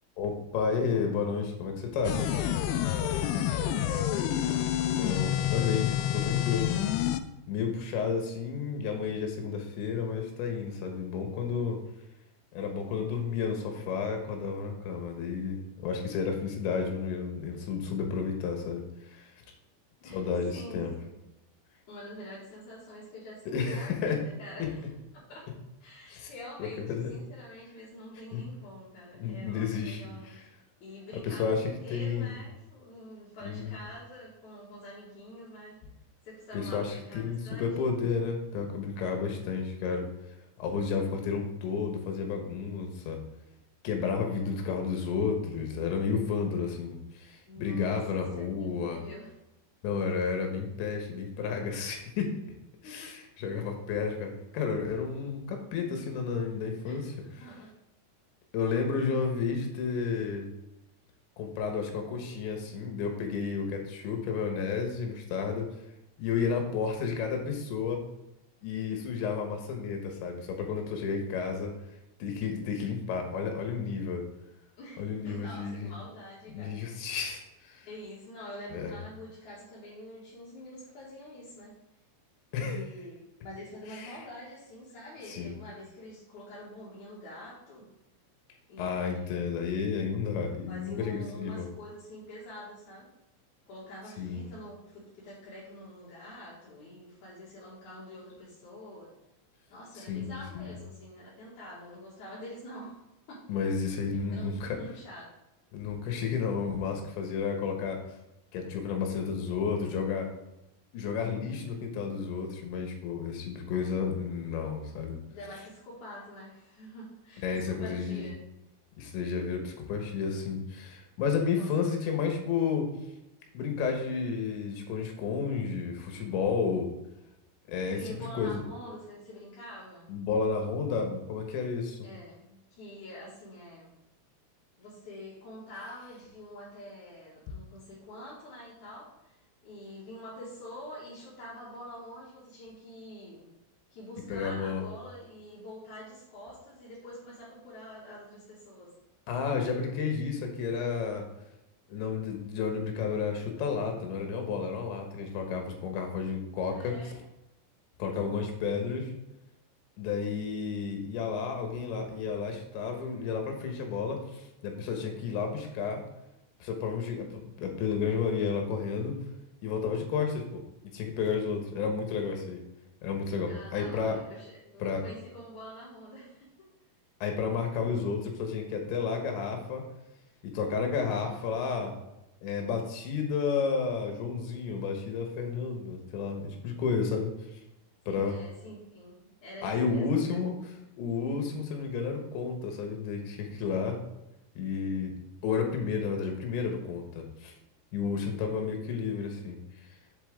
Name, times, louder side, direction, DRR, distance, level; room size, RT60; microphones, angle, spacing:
voice 1, 0.2-2.2 4.9-6.7 7.5-11.8 12.5-15.6 15.8-19.3 20.0-20.9 23.5-24.2 24.6-24.7 26.1-26.3 26.6-27.1 28.3-28.4 29.2-30.0 31.2-32.3 33.4-33.8 36.5-40.1 40.6-43.2 43.8-49.0 49.8-52.3 52.8-57.0 58.5-60.5 61.4-65.7 66.2-68.0 68.6-71.7 72.2-74.2 75.0-75.9 76.5-77.9 78.7-78.9 82.5-82.8 83.9-84.2 85.3-85.5 88.8-91.7 94.2-94.5 100.0-100.7 103.5-104.8 105.7-108.0 108.5-110.3 110.9-115.2 117.4-118.3 119.0-122.9 123.5-126.9 127.7-128.6 130.1-132.0 144.3-144.8 149.3-151.2 151.9-157.1 158.0-159.1 160.0-166.0 166.6-169.2 169.6-170.6 170.9-172.6 173.0-174.2 174.8-175.0 177.2-179.8 180.5-181.9 182.4-187.6 188.1-188.4 189.6-194.0 194.6-195.1 195.4-197.5 197.9-199.6, left 6 dB, 70° left, 3 dB, 3.3 m, -31 dB
sound 1, 2.0-7.2, left 11 dB, 85° left, 2.7 m, -28 dB
voice 2, 2.1-4.9 5.2-5.7 20.0-21.1 21.9-24.9 25.1-25.5 25.8-30.3 30.8-35.8 36.2-37.9 44.2-44.4 47.4-49.3 52.8-53.1 56.8-57.7 74.8-77.1 77.8-81.8 82.5-87.8 88.7-89.4 90.7-93.1 93.7-99.1 99.7-103.0 103.3-103.4 104.3-105.3 115.3-118.3 121.6-122.1 127.8-130.1 132.0-133.9 134.8-143.5 143.9-148.9 156.7-157.3 173.5-176.5 181.0-181.5 188.1-190.4, left 1 dB, 50° left, -8 dB, 2.6 m, -46 dB
7.9 x 7.1 x 3.7 m, 0.92 s
omnidirectional pair, 6.0 m